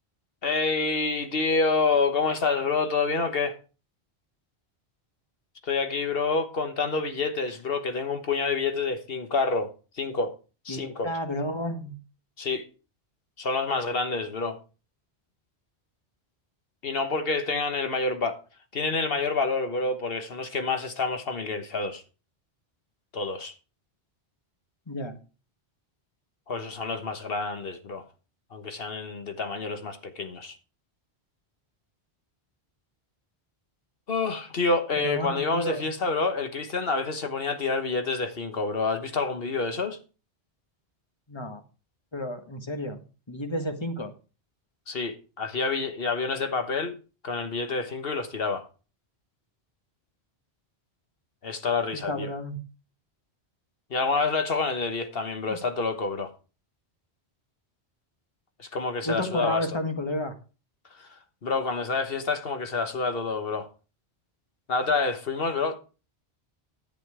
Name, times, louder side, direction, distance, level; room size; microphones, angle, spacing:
voice 1, 0.4-3.6 5.6-9.7 10.0-10.3 10.6-11.2 12.4-12.6 13.4-14.6 16.8-18.4 18.7-22.0 23.1-23.5 26.5-28.0 28.5-30.5 34.1-40.0 44.9-47.0 47.2-48.6 51.4-52.3 53.9-56.3 58.6-59.8 61.4-63.7 64.7-65.8, left 4 dB, 65° left, 1.4 m, -28 dB
voice 2, 10.7-11.9 24.9-25.2 35.0-35.9 41.3-41.6 42.1-43.0 43.3-44.1 52.1-52.6 55.5-55.6 59.0-60.3, left 1 dB, 25° left, 1.5 m, -31 dB
11.0 x 7.9 x 4.8 m
omnidirectional pair, 1.1 m